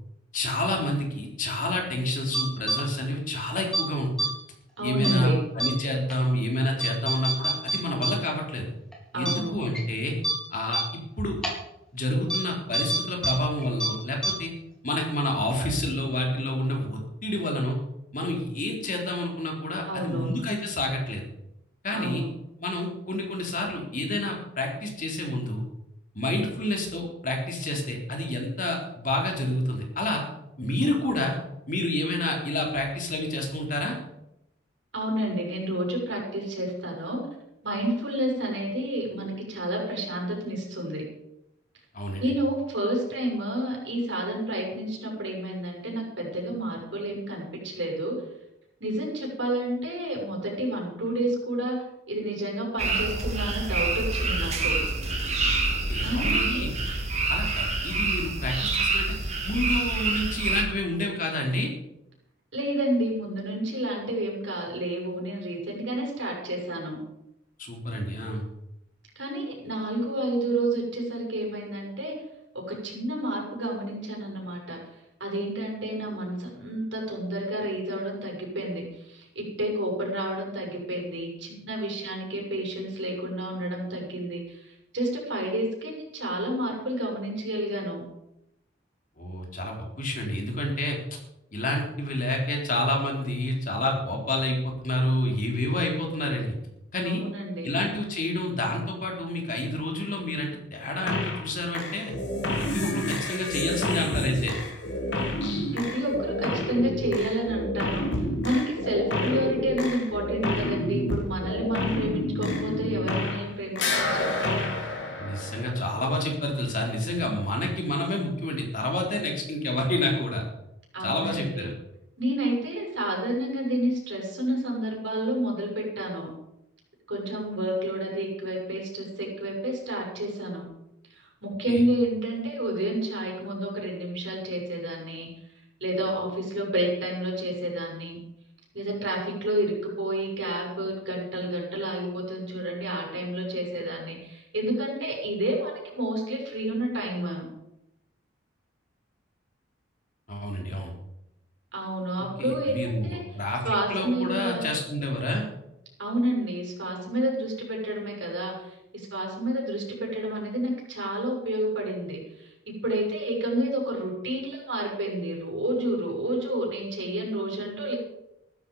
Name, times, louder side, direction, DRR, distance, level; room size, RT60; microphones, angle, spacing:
voice 1, 0.3-4.1 4.8-8.7 9.1-10.2 10.5-10.8 11.2-11.4 11.9-14.5 14.8-17.8 18.1-21.2 21.8-22.2 22.6-25.6 26.1-30.2 30.6-31.4 31.7-34.0 41.9-42.2 55.9-56.7 57.3-59.2 59.4-61.7 67.6-68.4 89.2-91.2 91.5-96.6 96.9-97.2 97.6-102.1 102.6-104.5 115.2-120.4 121.0-121.7 131.7-131.8 150.3-150.9 152.2-153.6 153.9-155.5, left 1 dB, 45° left, 1 dB, 3.9 m, -29 dB
sound 1, 2.3-2.8 3.6-3.8 4.2-4.3 5.0-5.2 5.6-5.7 6.1-6.2 6.8-8.1 8.4-8.5 8.9-9.0 9.3-9.4 9.7-9.8 10.2-10.3 10.7-10.8 11.4-11.5 12.3-12.4 12.7-13.3 13.6-13.9 14.2-14.3, right 2 dB, 5° left, 4.2 m, -26 dB
voice 2, 4.8-5.4 9.1-9.5 19.9-20.3 21.9-22.3 34.9-37.2 37.6-41.0 42.2-48.2 48.8-51.8 52.1-54.8 56.0-56.6 62.5-67.0 69.2-72.2 72.5-74.8 75.2-88.0 97.1-97.7 105.7-114.7 120.9-121.7 122.2-126.3 127.1-130.7 131.1-135.3 135.8-138.2 138.7-147.5 151.7-153.2 153.6-154.7 156.0-167.9, right 1 dB, 85° right, -1 dB, 7.2 m, -30 dB
sound 2, 52.8-60.6, right 3 dB, 35° right, 2.9 m, -27 dB
Robotic loop, 101.1-101.5 101.7-113.5 113.8-116.0, left 1 dB, 75° left, 3.1 m, -29 dB
15.0 x 13.0 x 5.6 m, 0.85 s
head